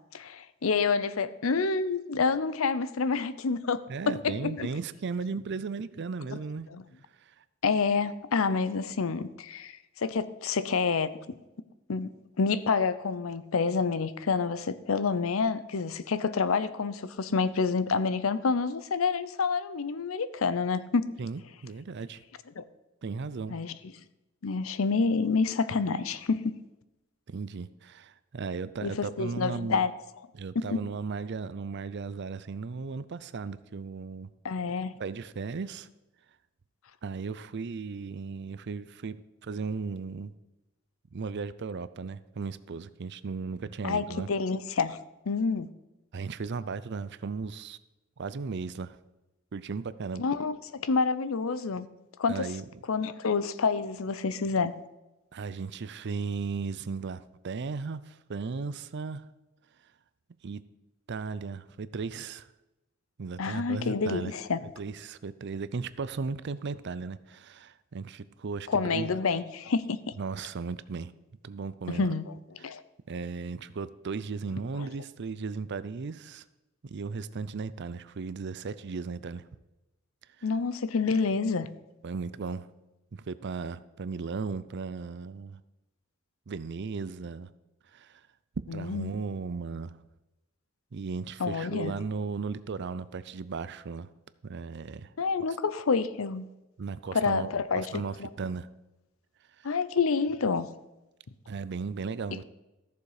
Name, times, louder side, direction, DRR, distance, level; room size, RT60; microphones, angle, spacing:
voice 1, 0.1-4.7 6.7-6.8 7.6-11.2 11.9-21.1 22.6-22.7 23.5-23.7 24.4-26.6 28.8-29.9 30.5-30.8 34.4-35.0 43.8-45.0 45.3-45.7 50.2-51.9 52.2-52.5 52.9-54.7 63.4-64.6 68.7-70.0 71.9-72.3 72.6-72.8 74.8-74.9 80.4-81.7 88.7-89.1 91.4-91.9 95.2-96.4 97.1-97.9 98.2-98.3 99.6-100.7, left 4 dB, 75° left, 15 dB, 0.6 m, -28 dB
voice 2, 3.9-6.7 21.2-22.2 23.0-23.5 27.3-29.9 30.3-34.3 35.0-35.9 37.0-39.2 39.4-40.3 41.1-44.3 46.1-47.8 48.2-49.0 49.5-50.2 52.3-52.7 55.3-59.2 60.4-60.6 61.1-62.5 63.2-64.3 64.8-69.1 70.2-71.1 71.4-72.1 72.6-72.7 73.1-76.4 76.8-79.5 82.0-82.7 83.1-85.6 86.5-87.5 87.9-88.2 88.7-89.9 90.9-94.1 94.4-95.1 96.8-98.7 99.6-99.7 101.5-102.4, right 4 dB, 55° right, 15 dB, 0.5 m, -36 dB
14.0 x 7.0 x 4.9 m, 1.0 s
head